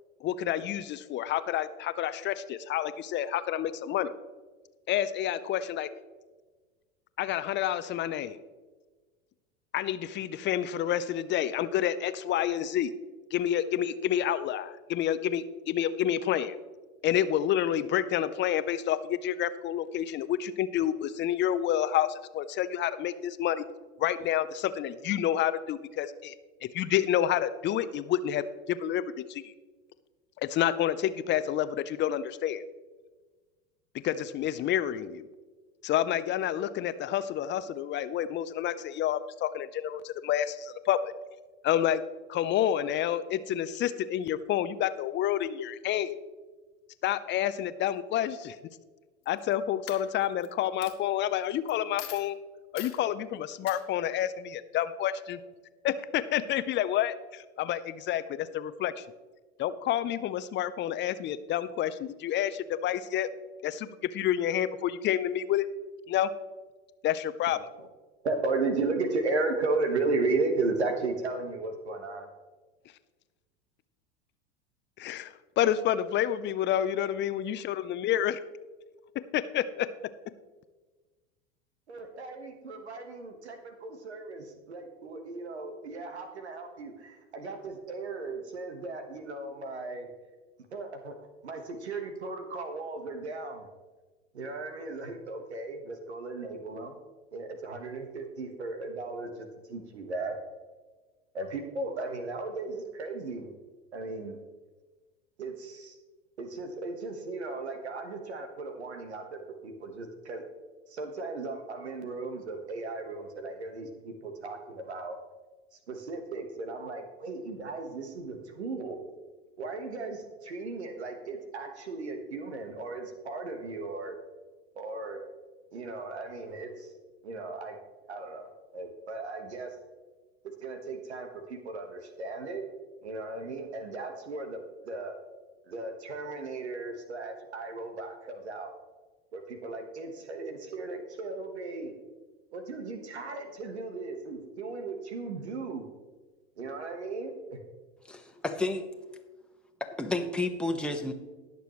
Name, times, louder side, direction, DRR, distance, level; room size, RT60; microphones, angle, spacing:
voice 1, 0.2-4.1 4.9-5.9 7.2-8.4 9.7-12.9 13.3-16.6 17.0-23.6 24.0-26.3 26.7-29.0 29.3-29.5 30.5-32.7 33.9-35.3 35.8-41.0 41.6-42.0 42.3-46.1 47.0-48.6 49.3-52.4 52.7-55.4 55.8-59.0 59.6-63.3 63.6-65.7 66.1-66.3 67.0-67.6 75.0-78.4 79.3-79.9, left 11 dB, 35° left, 13 dB, 0.7 m, -29 dB
Coin (dropping), 49.2-49.5 49.9-50.5 50.8-50.9 51.7-51.8 52.0-52.3 52.8-53.0 53.7-53.8, left 13 dB, 65° left, 1.6 m, -42 dB
voice 2, 68.2-72.3 81.9-90.1 90.7-91.1 91.4-93.7 94.3-96.9 97.3-100.4 101.3-103.5 103.9-104.4 105.4-106.0 106.4-110.4 110.9-115.2 115.9-119.0 119.6-124.2 124.7-125.2 125.7-126.9 127.2-127.8 128.1-129.7 130.4-132.6 133.0-135.2 135.7-138.7 139.3-141.9 142.5-145.9 146.6-147.6, right 3 dB, 85° right, 6 dB, 1.4 m, -35 dB
voice 3, 148.0-148.9 149.9-151.1, left 2 dB, 5° left, 4 dB, 1.3 m, -31 dB
20.0 x 6.8 x 3.1 m, 1.3 s
hypercardioid pair, 90°, 32 cm